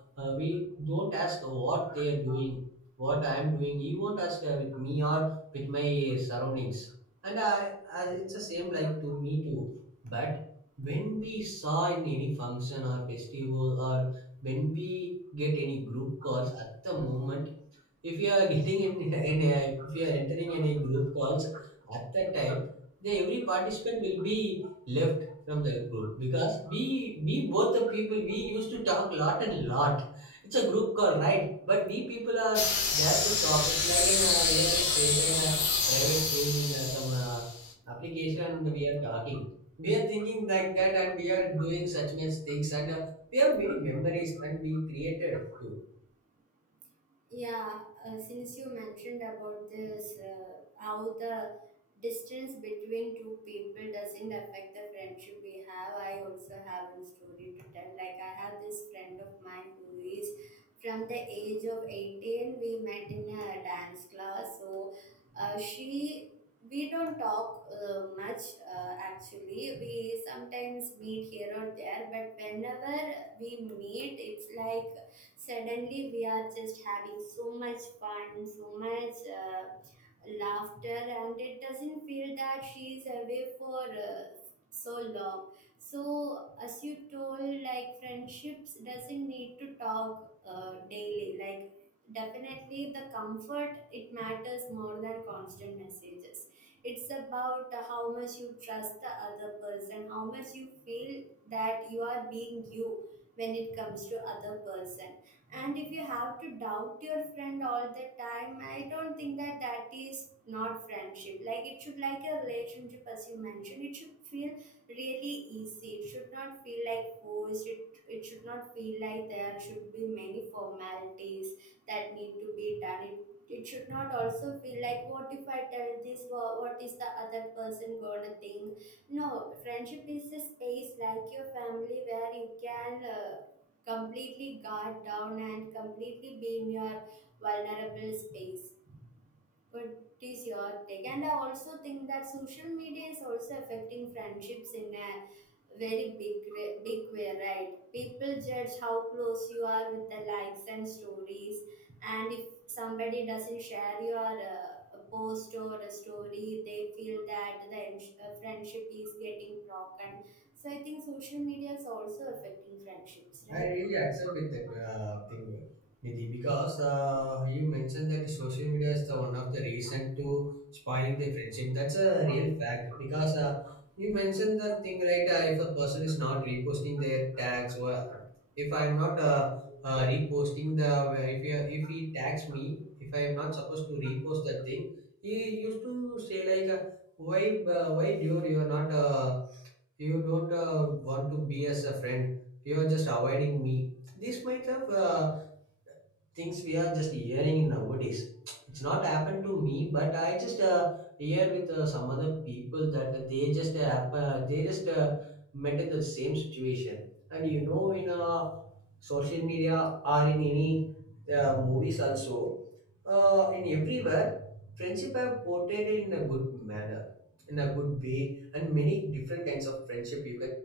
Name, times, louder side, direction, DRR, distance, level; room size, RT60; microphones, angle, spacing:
voice 1, 0.2-2.6 3.0-5.3 5.5-6.9 7.2-9.7 10.0-10.4 10.8-14.1 14.4-17.5 18.0-21.5 21.9-22.6 23.0-24.6 24.9-32.6 32.9-37.4 37.9-39.4 39.8-43.0 43.3-45.7 163.5-165.6 166.0-170.5 170.9-173.6 174.0-178.2 178.6-179.5 179.8-184.8 185.2-186.9 187.2-189.6 190.0-192.3 192.6-193.9 194.1-195.4 196.3-200.9 201.2-205.2 205.5-207.0 207.3-208.5 209.0-210.8 211.3-212.5 213.0-214.3 214.8-217.0 217.5-220.5, right 1 dB, 80° right, -5 dB, 1.2 m, -30 dB
voice 2, 1.9-2.4 10.8-10.9 19.8-19.9 20.5-20.6 24.6-24.7 26.0-26.1 34.9-35.0 35.3-35.8 37.1-37.2 38.5-38.6 39.1-39.2 43.7-43.8 47.3-51.5 52.0-57.5 57.7-66.2 66.6-74.9 75.1-79.7 80.2-84.3 84.8-85.4 85.9-90.2 90.4-91.6 92.0-103.0 103.4-105.1 105.5-117.8 118.1-123.2 123.5-133.4 133.9-137.0 137.4-138.6 138.9-139.0 139.7-139.9 140.2-145.4 145.7-147.7 147.9-151.6 152.0-152.4 152.8-160.2 160.6-163.1 163.4-163.7 172.3-172.4 177.3-177.4 178.1-178.2, right 2 dB, 35° right, 0 dB, 0.6 m, -39 dB
sound 1, 32.5-37.7, left 4 dB, 55° left, 0.9 m, -28 dB
5.3 x 2.4 x 2.4 m, 0.64 s
head